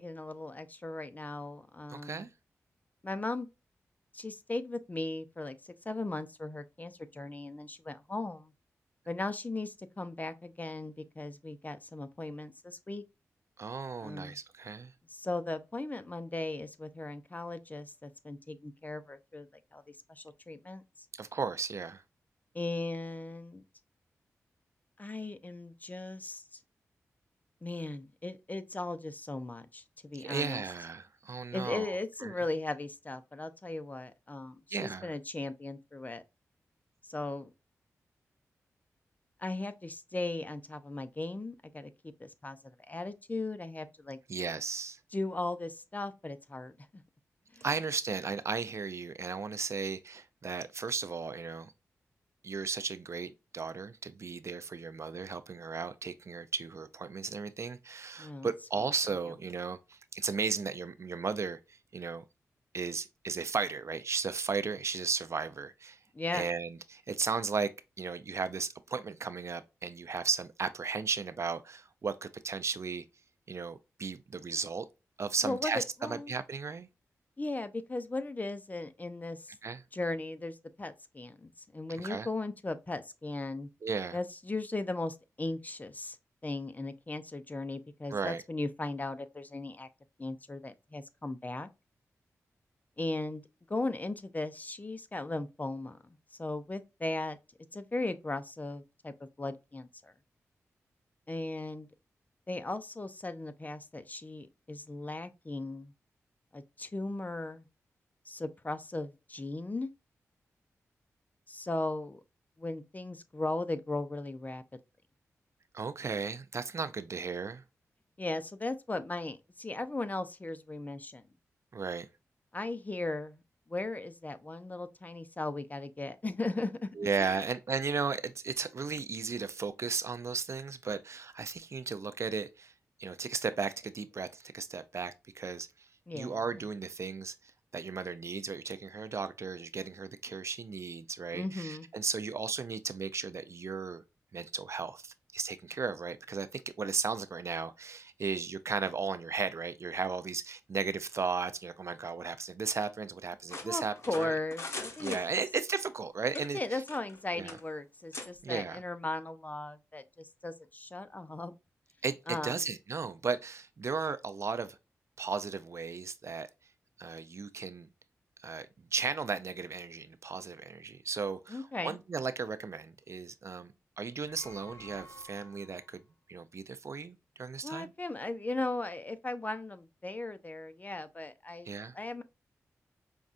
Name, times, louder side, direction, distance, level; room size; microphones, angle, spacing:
voice 1, 0.0-2.3 3.0-3.5 4.1-5.6 5.9-8.5 9.1-13.0 14.0-14.4 15.1-19.5 19.7-19.8 20.1-20.8 22.5-23.6 25.0-26.6 27.6-30.6 31.5-36.2 37.0-37.5 39.4-41.9 42.2-44.2 45.1-46.7 47.6-47.7 58.2-58.5 66.1-66.5 75.4-76.3 77.4-79.6 79.9-83.7 84.1-86.2 86.4-89.9 90.2-91.7 93.0-93.4 93.7-96.0 96.4-97.4 97.7-100.1 101.3-101.9 102.5-105.9 106.5-107.7 108.3-109.9 111.5-112.2 112.6-114.6 118.2-121.2 122.5-123.4 123.7-127.4 136.1-136.4 141.3-141.9 153.6-155.2 156.5-161.5 162.3-162.5 171.5-172.0 177.6-182.2, left 2 dB, 30° left, 0.6 m, -37 dB
voice 2, 1.9-2.3 13.6-14.9 21.1-22.0 30.2-32.3 34.7-35.1 44.3-45.0 47.6-51.7 52.4-62.2 62.7-66.0 66.3-67.7 68.0-73.0 73.5-74.9 75.2-76.9 79.6-79.8 82.0-82.3 83.8-84.2 88.1-88.4 115.7-117.6 121.7-122.1 126.9-132.7 133.0-135.9 136.1-144.0 144.3-154.3 155.0-156.8 157.3-157.6 158.4-158.8 162.0-164.8 165.2-166.5 167.0-167.9 168.4-176.0 176.3-177.9 181.6-182.0, right 5 dB, 50° right, 0.5 m, -35 dB
sound 1, 153.5-155.7 156.3-157.2 157.5-157.6 158.1-158.3, left 3 dB, 50° left, 1.1 m, -42 dB
sound 2, 174.1-176.0, left 1 dB, 70° left, 0.8 m, -53 dB
5.2 x 2.4 x 2.5 m
cardioid pair, 45°, 6 cm